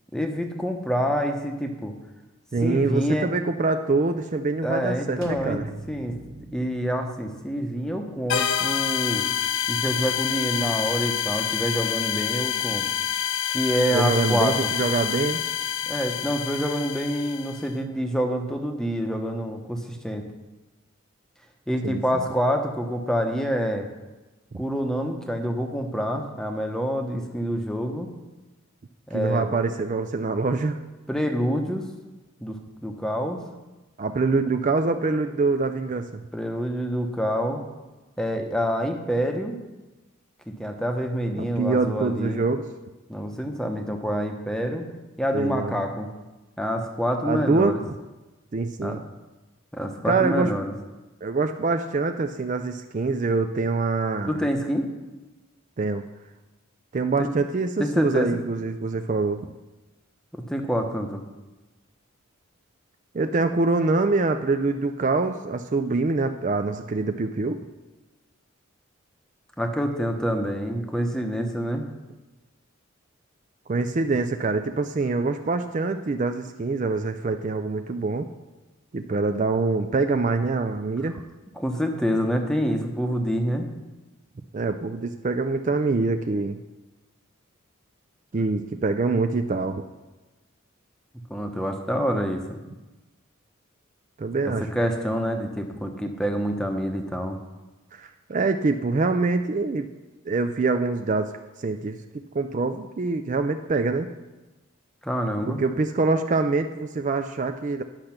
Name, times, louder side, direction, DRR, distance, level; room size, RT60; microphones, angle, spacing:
voice 1, 0.1-1.9 2.6-3.3 4.6-5.6 5.9-6.2 6.5-9.3 9.7-12.9 13.5-14.7 15.9-20.2 21.7-23.9 24.5-28.1 29.1-29.5 31.1-31.9 32.4-33.4 36.3-37.6 38.2-39.6 40.5-42.4 43.1-44.9 45.2-46.1 46.6-47.8 48.8-49.0 49.7-50.7 54.3-54.9 57.2-57.3 57.8-58.4 60.3-61.2 69.6-71.8 81.5-83.7 91.3-92.6 94.6-97.4 105.0-105.6, equal, 5° left, 4 dB, 0.8 m, -27 dB
voice 2, 2.5-5.7 13.9-15.4 21.8-22.0 24.5-24.6 29.1-30.8 34.0-36.2 41.4-42.6 45.3-45.8 47.2-47.8 48.5-49.0 50.1-50.5 51.2-54.4 55.8-56.0 56.9-59.5 63.1-67.6 73.7-78.3 78.9-81.1 84.5-86.6 88.3-89.8 94.2-94.6 97.9-99.9 100.3-101.3 101.6-102.0 102.3-104.1 105.5-107.8, right 3 dB, 35° right, 7 dB, 0.4 m, -25 dB
sound 1, 5.2-10.9, right 2 dB, 75° right, 0.8 m, -44 dB
sound 2, 8.3-17.7, left 9 dB, 65° left, 0.6 m, -27 dB
10.5 x 6.5 x 5.9 m, 1.1 s
head